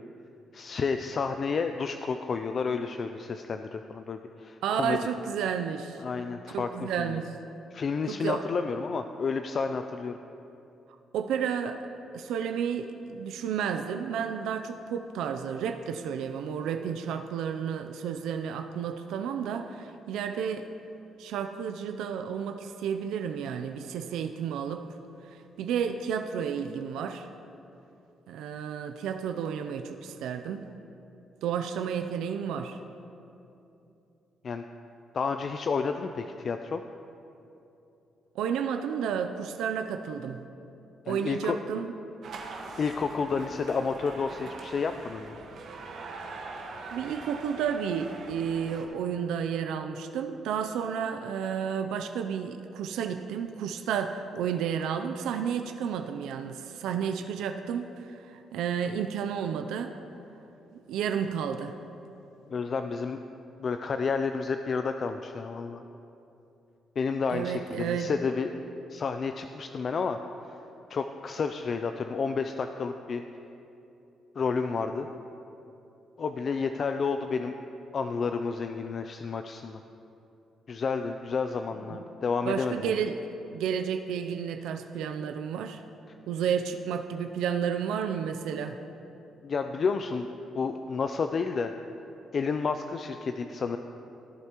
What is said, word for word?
Şey sahneye duş koyuyorlar, öyle söylüyor, seslendiriyor falan, böyle bir Aa komedi. çok güzelmiş. Aynen, Çok farklı bir film. güzelmiş. Filmin Çok ismini ya hatırlamıyorum ama öyle bir sahne hatırlıyorum. opera söylemeyi düşünmezdim. Ben daha çok pop tarzı, rap de söyleyemem. O rap'in şarkılarını, sözlerini aklımda tutamam da ileride şarkıcı da olmak isteyebilirim yani. Bir ses eğitimi alıp. Bir de tiyatroya ilgim var. Ee, tiyatroda oynamayı çok isterdim. Doğaçlama yeteneğim var. Yani daha önce hiç oynadın mı peki tiyatro? Oynamadım da kurslarına katıldım. Yani ilk, Oynayacaktım. ilkokulda, lisede, amatörde olsa hiçbir şey yapmadın mı? Bir ilkokulda bir e, oyunda yer almıştım. Daha sonra e, başka bir kursa gittim. Kursta oyunda yer aldım. Sahneye çıkamadım yalnız. Sahneye çıkacaktım. E, imkanı olmadı. Yarım kaldı. Özlem, bizim böyle kariyerlerimiz hep yarıda kalmış ya vallahi. Benim de aynı Evet, şekilde evet. lisede bir sahneye çıkmıştım ben ama çok kısa bir süreydi, atıyorum on beş dakikalık bir rolüm vardı. O bile yeterli oldu benim anılarımı zenginleştirme açısından. Güzeldi, güzel zamanlardı. Devam Başka edemedim ama. gele gelecekle ilgili ne tarz planlarım var? Uzaya çıkmak gibi planlarım var mı mesela? Ya biliyor musun, bu NASA değil de Elon Musk'ın şirketiydi sanırım.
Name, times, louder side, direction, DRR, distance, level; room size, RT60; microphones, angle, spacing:
voice 1, 0.5-5.0 6.0-7.2 7.7-10.2 34.4-34.6 35.1-36.8 41.1-41.6 42.5-45.4 62.5-63.2 63.6-65.8 67.0-68.5 68.9-70.2 70.5-70.6 70.9-73.2 74.4-75.1 76.2-77.5 77.9-79.8 80.7-82.9 89.4-90.3 90.5-91.7 92.3-93.8, left 5 dB, 45° left, 7 dB, 0.4 m, -30 dB
voice 2, 4.6-6.0 6.5-7.4 8.1-8.4 11.1-11.8 12.1-20.7 21.2-24.9 25.3-27.3 28.3-30.7 31.4-32.8 38.3-40.4 41.1-41.9 46.9-59.9 60.9-61.7 67.3-68.1 81.9-82.0 82.4-83.2 83.5-85.8 86.3-88.8, right 7 dB, 85° right, 7 dB, 0.4 m, -31 dB
sound 1, 42.2-48.8, right 3 dB, 70° right, 1.4 m, -42 dB
17.0 x 7.9 x 3.0 m, 2.9 s
cardioid pair, 90°, 0 cm